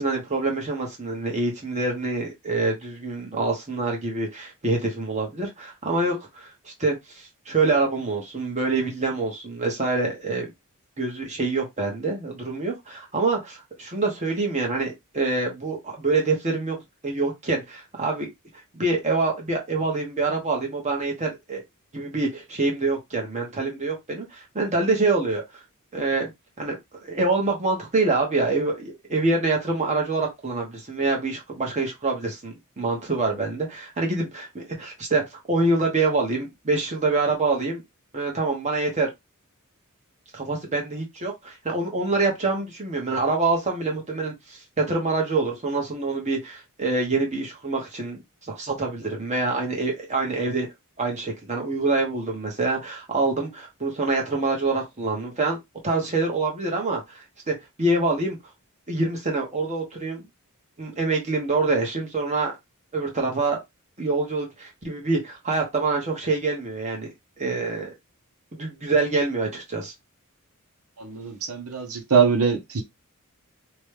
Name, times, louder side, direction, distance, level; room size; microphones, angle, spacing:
voice 1, 0.0-10.5 11.0-16.8 17.0-18.3 18.7-21.6 21.9-25.6 25.9-26.3 26.6-26.8 27.0-37.8 38.1-39.1 40.3-48.2 48.5-50.7 51.0-55.6 55.8-58.4 58.9-60.3 60.8-62.6 62.9-63.6 64.0-67.1 67.4-67.9 68.5-69.9, right 3 dB, 35° right, 1.1 m, -26 dB
voice 2, 71.0-72.8, right 6 dB, 75° right, 0.7 m, -22 dB
2.9 x 2.3 x 3.2 m
head